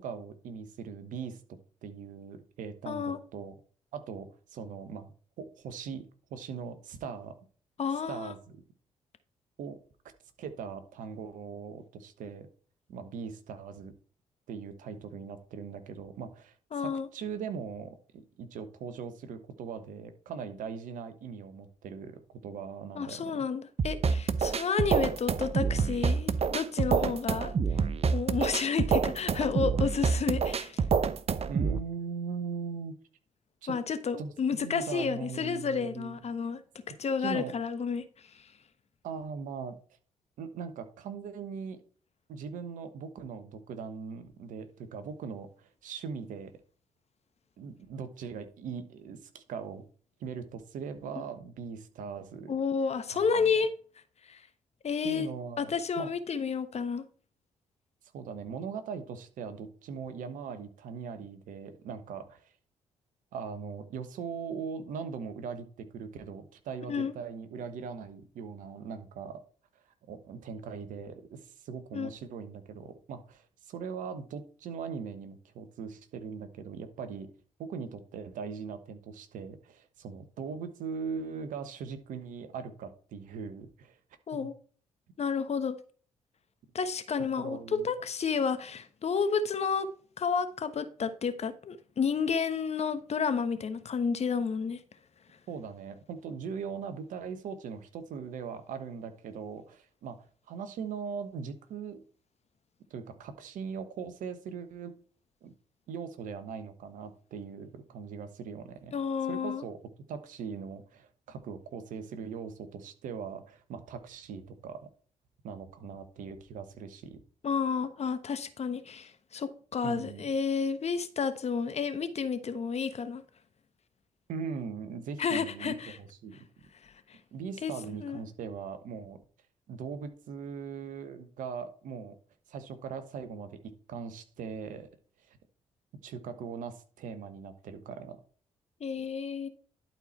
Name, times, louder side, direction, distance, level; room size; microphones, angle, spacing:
voice 1, 0.0-3.5 3.9-7.4 8.1-8.6 9.6-9.8 10.4-12.5 12.9-13.9 14.5-23.4 31.5-32.9 33.6-33.8 34.2-36.2 37.2-37.5 39.0-39.8 40.4-41.8 42.3-46.6 47.6-49.9 50.2-52.6 53.1-53.5 55.0-55.7 56.0-56.1 58.1-62.5 63.3-69.4 70.1-77.3 77.6-84.0 84.3-84.5 87.3-87.9 95.5-100.2 100.5-102.0 102.9-104.9 105.4-105.5 105.9-108.9 109.3-109.8 110.1-114.9 115.4-117.2 119.8-120.2 124.3-126.4 127.3-129.2 129.7-132.2 132.5-134.9 135.3-135.4 136.0-138.2, right 6 dB, 70° right, 1.2 m, -40 dB
voice 2, 2.9-3.2 7.8-8.3 16.7-17.1 22.9-27.5 28.1-30.8 33.7-38.0 52.5-53.7 54.3-54.4 54.8-55.3 55.6-57.0 66.9-67.1 71.9-72.1 84.3-84.5 85.2-85.8 86.7-89.9 90.2-94.8 108.9-109.6 117.4-123.2 125.2-126.0 127.6-127.7 128.0-128.2 138.8-139.5, left 5 dB, 50° left, 1.2 m, -31 dB
sound 1, 23.8-31.8, right 6 dB, 45° right, 0.8 m, -27 dB
11.5 x 4.5 x 4.4 m
hypercardioid pair, 45°, 14 cm